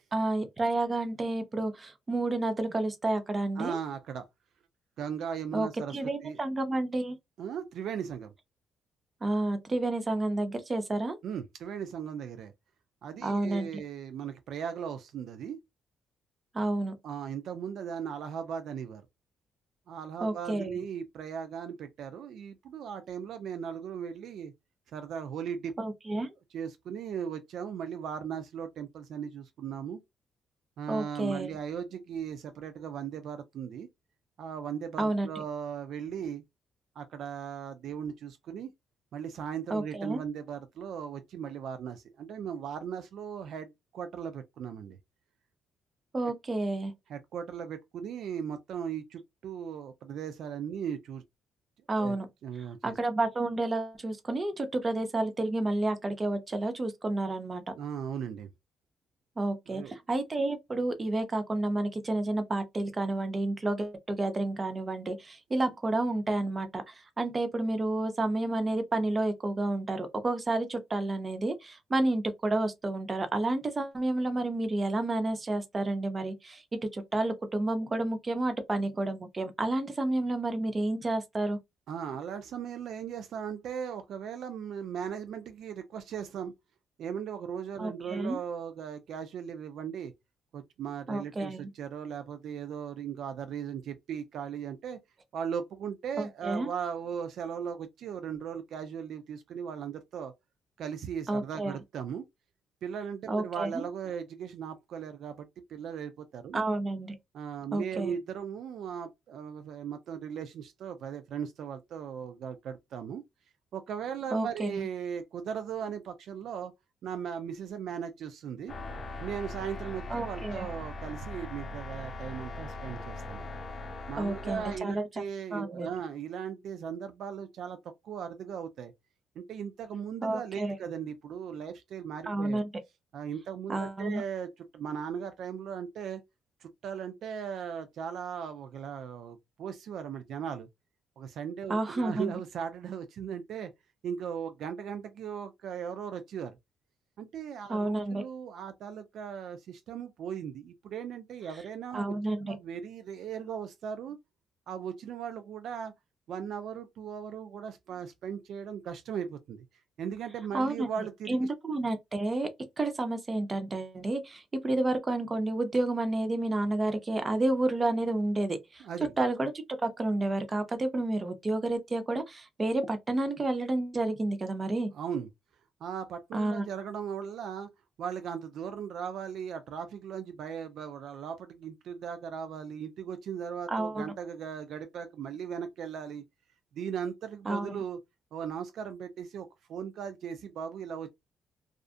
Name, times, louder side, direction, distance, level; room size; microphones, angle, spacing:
voice 1, 0.1-3.8 5.5-7.2 9.2-11.2 13.2-13.7 16.5-16.9 20.2-20.8 25.8-26.3 30.9-31.5 35.0-35.3 39.7-40.2 46.1-46.9 51.9-52.3 52.8-57.6 59.4-81.6 87.8-88.4 91.1-91.7 96.2-96.7 101.3-101.8 103.3-103.8 106.5-107.2 107.7-108.1 114.3-114.8 120.1-120.7 124.2-125.1 125.5-125.9 130.2-130.8 132.2-132.8 133.7-134.2 141.7-142.3 147.7-148.2 151.9-152.5 160.5-162.5 162.8-168.8 169.2-174.9 176.3-176.6 183.7-184.1 187.5-187.7, right 2 dB, 30° right, 0.6 m, -30 dB
voice 2, 3.6-4.3 5.0-6.4 7.4-8.3 11.2-12.5 13.0-15.6 17.0-19.0 19.9-24.5 24.9-25.7 26.5-30.0 30.8-33.9 34.4-36.4 37.0-38.7 39.1-45.0 47.1-51.2 52.0-52.2 52.4-53.0 57.7-58.5 59.7-59.9 81.9-86.5 87.0-90.1 90.5-95.0 95.3-100.3 100.8-102.2 102.8-106.6 107.3-113.2 113.7-116.7 117.0-118.7 119.2-123.5 124.1-127.8 128.0-128.9 129.4-132.6 133.1-136.2 136.6-140.7 141.2-143.7 144.0-146.6 147.2-152.1 152.4-154.2 154.7-155.9 156.3-159.6 160.0-161.4 168.8-169.1 174.9-175.3 175.8-177.7 178.0-186.2 186.7-188.0 188.3-191.2, right 8 dB, 70° right, 0.3 m, -38 dB
sound 1, 118.7-124.8, left 2 dB, 45° left, 0.6 m, -40 dB
2.4 x 2.4 x 2.4 m
cardioid pair, 90°, 0 cm